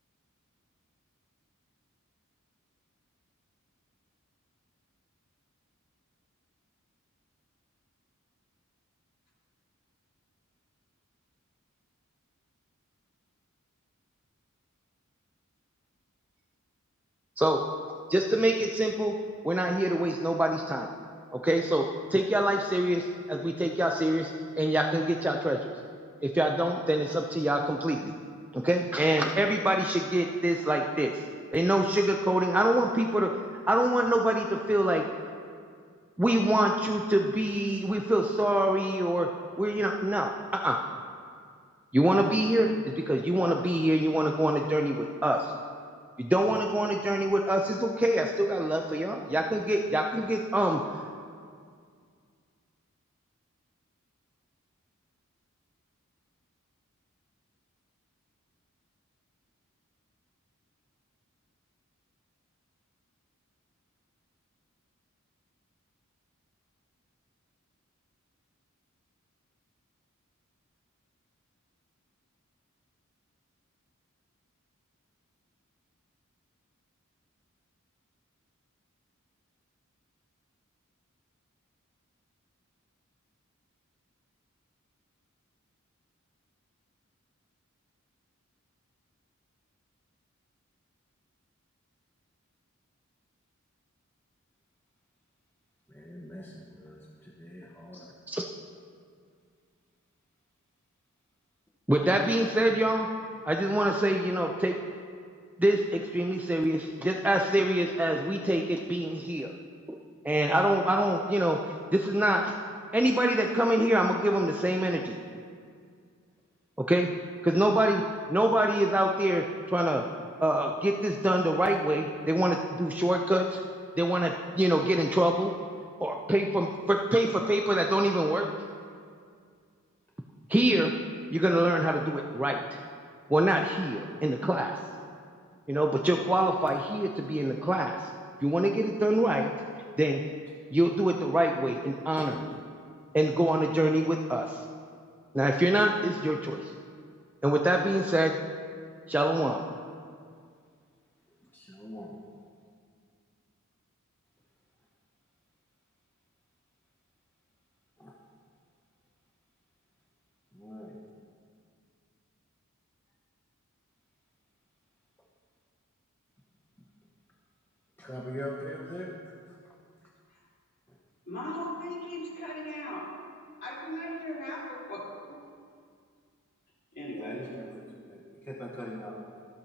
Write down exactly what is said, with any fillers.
So just to make it simple, we're not here to waste nobody's time. Okay, so take your life serious as we take y'all serious, and y'all can get y'all treasures. If y'all don't, then it's up to y'all completely. Okay, and everybody should get this like this. Ain't no sugarcoating. I don't want people to, I don't want nobody to feel like we want you to be, we feel sorry, or we're, you know, no, uh-uh. You want to be here, it's because you want to be here, you want to go on a journey with us. You don't want to go on a journey with us, it's okay. I still got love for y'all. Y'all can get, y'all can get, um, with that being said, y'all, I just want to say, you know, take this extremely serious, just as serious as we take it being here. And I don't, I don't, you know, this is not, anybody that come in here, I'm going to give them the same energy. Okay? Because nobody, nobody is out there trying to uh, get this done the right way. They want to do shortcuts. They want to, you know, get in trouble or pay for, for, pay for paper that don't even work. Here, you're going to learn how to do it right. Well, not here, in the class. You know, but you'll qualify here to be in the class. If you want to get it done right, then you'll do it the right way in honor and go on a journey with us. Now, if you're not, it's your choice. And with that being said, Shalom. Copy, you okay with that? My whole thing keeps cutting out. I cannot hear half of what. Anyway, it kept on cutting out.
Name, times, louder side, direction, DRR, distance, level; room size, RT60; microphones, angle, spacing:
voice 1, 18.1-19.1 19.4-20.9 21.3-25.7 26.2-28.1 28.5-31.2 31.5-33.3 33.7-35.0 36.2-39.3 39.6-40.8 41.9-45.5 46.2-50.8 98.3-98.4 101.9-103.1 103.4-104.8 105.6-109.5 109.9-110.0 110.2-112.5 112.9-115.2 116.9-117.1 117.4-118.0 118.3-120.0 120.4-123.6 124.0-125.5 126.0-128.5 130.5-130.9 131.3-132.6 133.3-134.8 135.7-138.1 138.4-139.5 140.0-140.2 140.7-142.3 143.1-144.6 145.3-146.7 147.4-148.4 149.1-149.6, right 1 dB, 10° right, 2 dB, 0.4 m, -25 dB
voice 2, 95.9-98.2 142.2-142.4 151.5-152.2 158.0-158.2 160.5-160.9 166.8-166.9 168.0-169.6 170.0-170.1 170.9-171.0 177.1-177.8 178.1-179.4, equal, 10° left, -4 dB, 1.1 m, -42 dB
voice 3, 171.3-173.1 173.6-175.0 175.3-175.4 177.0-177.4, left 1 dB, 45° left, -6 dB, 3.6 m, -37 dB
25.5 x 8.5 x 2.8 m, 2.1 s
head